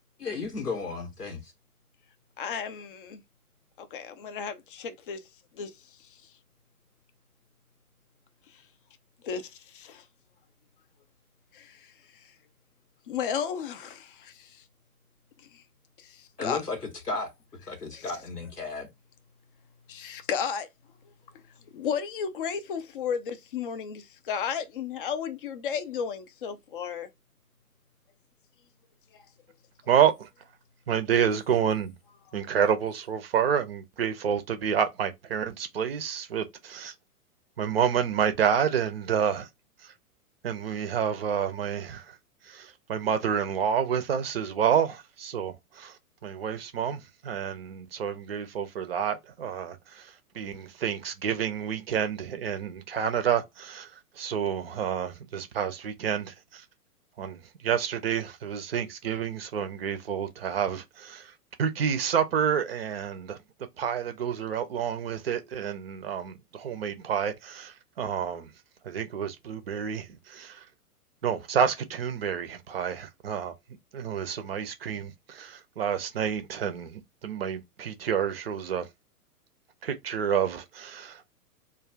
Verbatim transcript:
Yeah, you can go on. Thanks. I'm okay. I'm gonna have to check this this this. Well, It looks like it's Scott. Looks like it's Scott and then Cab. Scott, what are you grateful for this morning, Scott? And how is your day going so far? Well, my day is going incredible so far. I'm grateful to be at my parents' place with my mom and my dad, and uh, and we have uh, my my mother-in-law with us as well. So my wife's mom, and so I'm grateful for that. Uh, being Thanksgiving weekend in Canada, so uh, this past weekend. On yesterday, it was Thanksgiving, so I'm grateful to have turkey supper and the pie that goes along with it, and um, the homemade pie. Um, I think it was blueberry, no, Saskatoon berry pie. Uh, it was some ice cream last night, and my P T R shows a picture of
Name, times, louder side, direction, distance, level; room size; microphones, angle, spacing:
voice 1, 0.2-1.5 16.4-16.8 17.1-17.3 17.7-18.9, left 3 dB, 90° left, 1.0 m, -33 dB
voice 2, 2.4-3.2 3.8-5.3 5.5-5.7 6.0-6.1 9.2-10.0 11.5-11.9 12.2-12.3 13.1-14.6 15.4-15.6 16.0-16.6 17.9-18.1 19.9-20.7 21.7-27.1, left 7 dB, 40° left, 0.4 m, -34 dB
voice 3, 29.9-30.3 30.9-31.9 32.3-36.9 37.6-39.5 39.8-39.9 40.4-42.2 42.4-56.6 57.2-61.3 61.6-63.4 63.8-68.5 68.8-70.7 71.2-73.5 73.9-78.9 79.8-81.3, right 8 dB, 40° right, 0.5 m, -29 dB
2.4 x 2.3 x 3.2 m
figure-of-eight pair, 110°, 46 cm